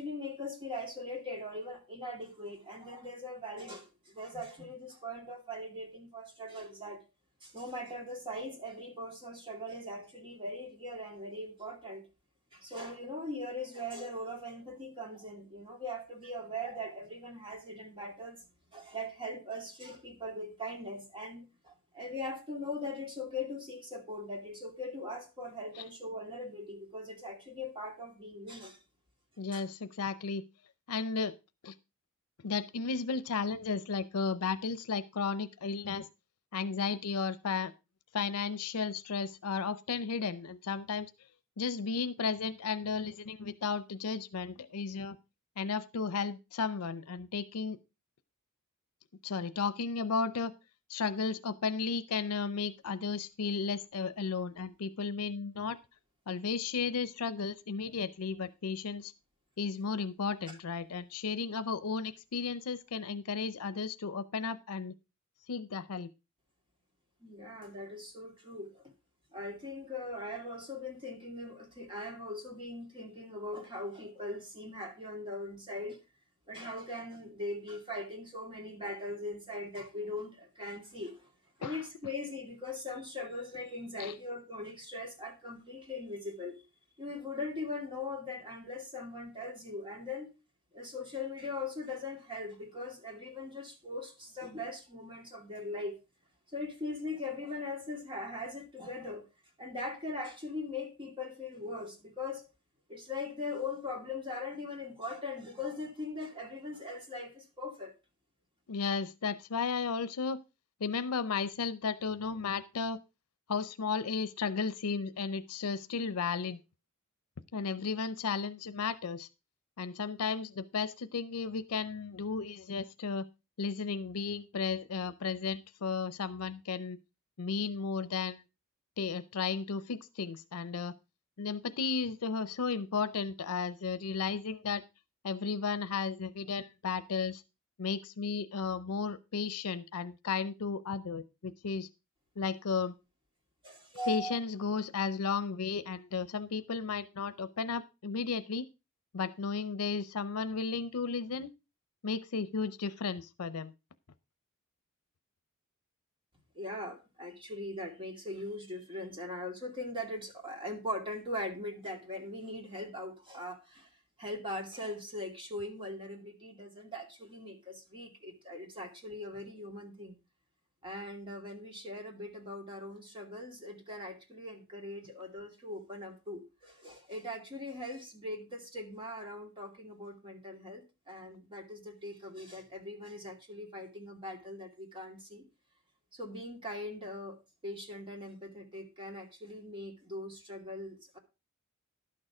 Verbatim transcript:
actually make us feel isolated or even inadequate. And then there's a valid there's actually this point of validating for struggles that no matter the size, every personal struggle is actually very real and very important. So, you know, here is where the role of empathy comes in. You know, we have to be aware that everyone has hidden battles that help us treat people with kindness. And uh, we have to know that it's okay to seek support, that it's okay to ask for help and show vulnerability because it's actually a part of being human. Yes, exactly. And uh, that invisible challenges like uh, battles like chronic illness, anxiety, or fa- financial stress are often hidden. And sometimes just being present and uh, listening without judgment is uh, enough to help someone. And taking sorry talking about uh, struggles openly can uh, make others feel less uh, alone, and people may not always share their struggles immediately, but patience is more important, right? And sharing our own experiences can encourage others to open up and seek the help. Yeah, that is so true. I think uh, I have also been thinking. Of, th- I have also been thinking about how people seem happy on the outside, but how can they be fighting so many battles inside that we don't can see? And it's crazy because some struggles like anxiety or chronic stress are completely invisible. You wouldn't even know that unless someone tells you. And then uh, social media also doesn't help because everyone just posts the best moments of their life, so it feels like everyone else is, ha- has it together. And that can actually make people feel worse because it's like their own problems aren't even important because they think that everyone else's life is perfect. Yes, that's why I also remember myself that uh, no matter how small a struggle seems, and it's uh, still valid, and everyone's challenge matters. And sometimes the best thing uh, we can do is just uh, listening, being pres uh, present for someone can mean more than ta- uh, trying to fix things. And uh, and empathy is uh, so important as uh, realizing that everyone has hidden battles makes me uh, more patient and kind to others, which is like uh, patience goes as long way. And uh, some people might not open up immediately, but knowing there is someone willing to listen makes a huge difference for them. Yeah, actually, that makes a huge difference. And I also think that it's uh, important to admit that when we need help out, uh, help ourselves, like showing vulnerability doesn't actually make us weak. It, it's actually a very human thing. And uh, when we share a bit about our own struggles, it can actually encourage others to open up too. It actually helps break the stigma around talking about mental health, and that is the takeaway that everyone is actually fighting a battle that we can't see. So, being kind, uh, patient, and empathetic can actually make those struggles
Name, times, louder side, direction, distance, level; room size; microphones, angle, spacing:
voice 1, 0.0-7.0 7.4-12.0 12.5-18.4 18.7-28.8 29.5-29.6 60.5-60.6 67.2-68.9 69.3-76.0 76.5-81.3 81.6-86.6 87.0-90.3 90.7-96.0 96.5-99.3 99.6-102.5 102.9-107.9 143.6-144.4 156.5-163.9 164.2-170.2 170.8-185.4 186.1-191.2, left 1 dB, 25° right, 2.5 m, -40 dB
voice 2, 29.4-30.4 30.9-31.3 31.6-31.7 32.4-36.1 36.5-37.7 38.1-41.1 41.6-45.2 45.6-47.8 49.2-50.5 50.9-55.8 56.3-59.1 59.6-64.9 65.5-66.1 81.6-81.9 84.0-84.2 108.7-110.4 110.8-113.0 113.5-116.6 117.5-119.3 119.8-123.2 123.6-127.0 127.4-128.4 129.0-130.9 131.4-134.8 135.2-137.4 137.8-141.9 142.4-142.9 144.1-148.7 149.1-151.5 152.0-153.7, left 5 dB, 85° left, 0.6 m, -34 dB
11.5 x 6.6 x 4.9 m
head